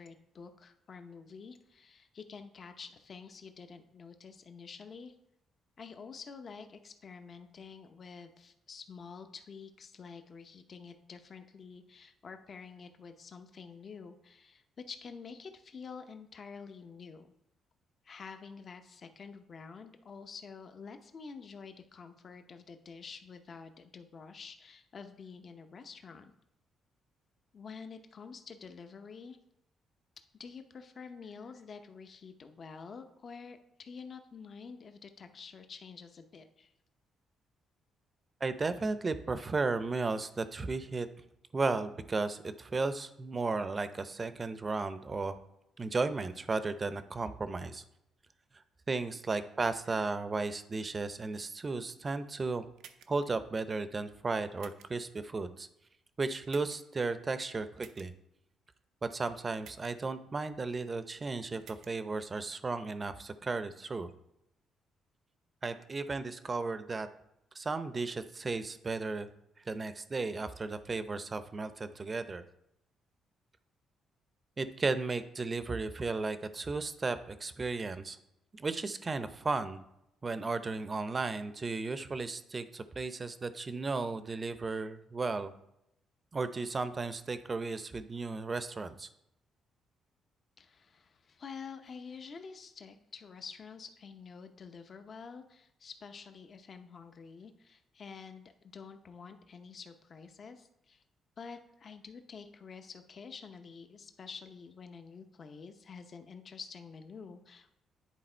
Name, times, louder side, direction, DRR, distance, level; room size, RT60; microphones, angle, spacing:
voice 1, 0.0-5.1 5.8-17.3 18.0-26.3 27.5-29.4 30.4-36.7 90.6-98.4 98.7-101.0 101.4-107.8, left 5 dB, 45° left, 8 dB, 0.7 m, -48 dB
voice 2, 38.4-41.1 41.5-45.4 45.8-47.8 48.9-52.7 53.1-55.7 56.2-58.1 59.0-64.1 65.6-67.1 67.6-69.3 69.7-72.4 74.6-78.2 78.5-79.8 80.2-85.5 86.3-89.1, right 3 dB, 30° right, 12 dB, 0.6 m, -34 dB
sound 1, 52.8-53.3 54.6-55.1 56.5-57.0 57.8-58.1 59.6-60.1 61.5-61.9, right 8 dB, 80° right, 0.5 m, -54 dB
10.0 x 3.6 x 4.4 m, 0.82 s
cardioid pair, 90°, 0 cm